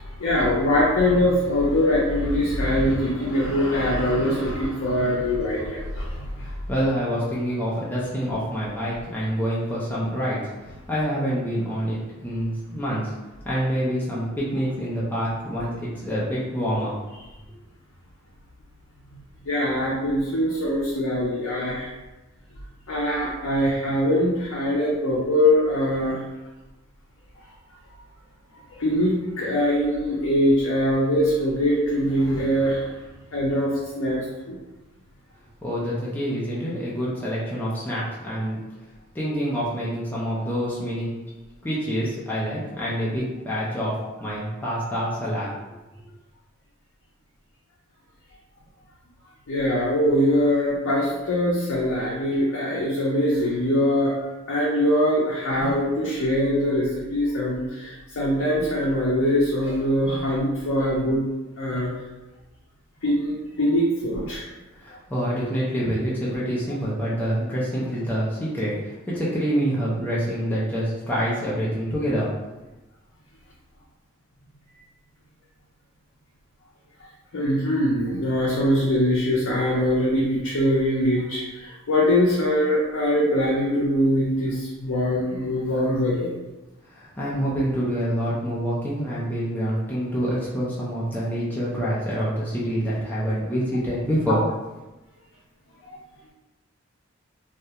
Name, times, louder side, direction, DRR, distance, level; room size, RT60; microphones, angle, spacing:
voice 1, 0.0-6.5 19.5-21.9 22.9-26.2 28.7-32.9 33.3-34.6 49.5-61.2 61.6-61.9 63.0-64.5 77.3-86.3, left 1 dB, 85° left, -5 dB, 0.5 m, -22 dB
voice 2, 6.4-10.4 10.9-12.0 12.2-13.1 13.4-17.0 35.6-38.6 39.1-41.1 41.6-45.5 64.8-72.3 86.9-94.4, equal, 10° left, -7 dB, 0.4 m, -26 dB
2.3 x 2.1 x 2.8 m, 1.1 s
head